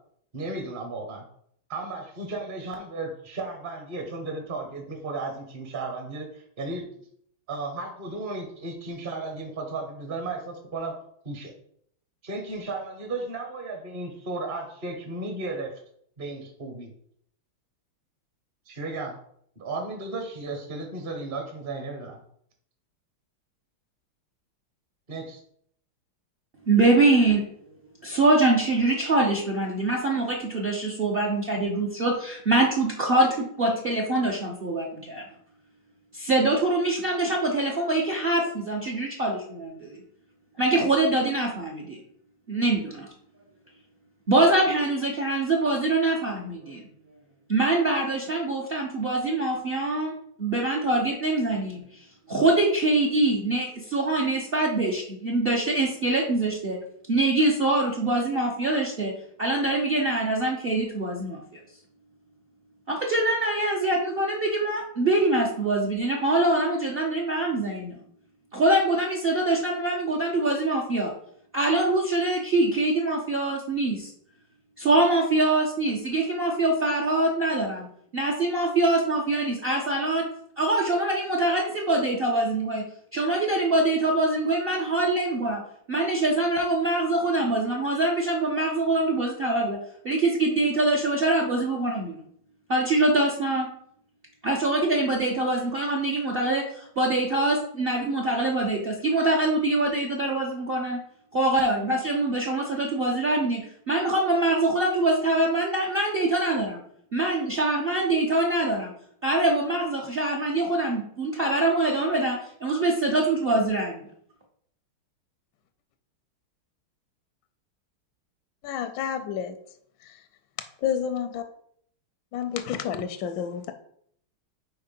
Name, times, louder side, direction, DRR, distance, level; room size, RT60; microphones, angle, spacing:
voice 1, 0.3-1.2 1.7-6.9 7.5-10.9 11.2-11.5 12.2-15.8 16.2-16.9 18.6-19.2 19.6-22.2 25.1-25.4, right 3 dB, 40° right, 2 dB, 0.7 m, -34 dB
voice 2, 26.7-27.4 28.0-35.2 36.1-40.0 40.6-42.0 42.5-43.1 44.3-46.8 47.5-50.1 50.4-52.0 52.3-56.8 57.1-61.6 62.9-68.0 68.5-71.1 71.5-74.1 74.8-77.9 78.1-80.3 80.6-85.6 85.9-89.8 90.0-92.2 92.7-93.7 94.4-101.0 101.3-106.8 107.1-108.9 109.2-114.0, right 2 dB, 75° right, -1 dB, 0.5 m, -24 dB
voice 3, 118.7-119.5 120.8-121.4 122.3-123.7, left 8 dB, 75° left, 8 dB, 1.0 m, -29 dB
4.6 x 4.3 x 5.2 m, 0.66 s
omnidirectional pair, 2.3 m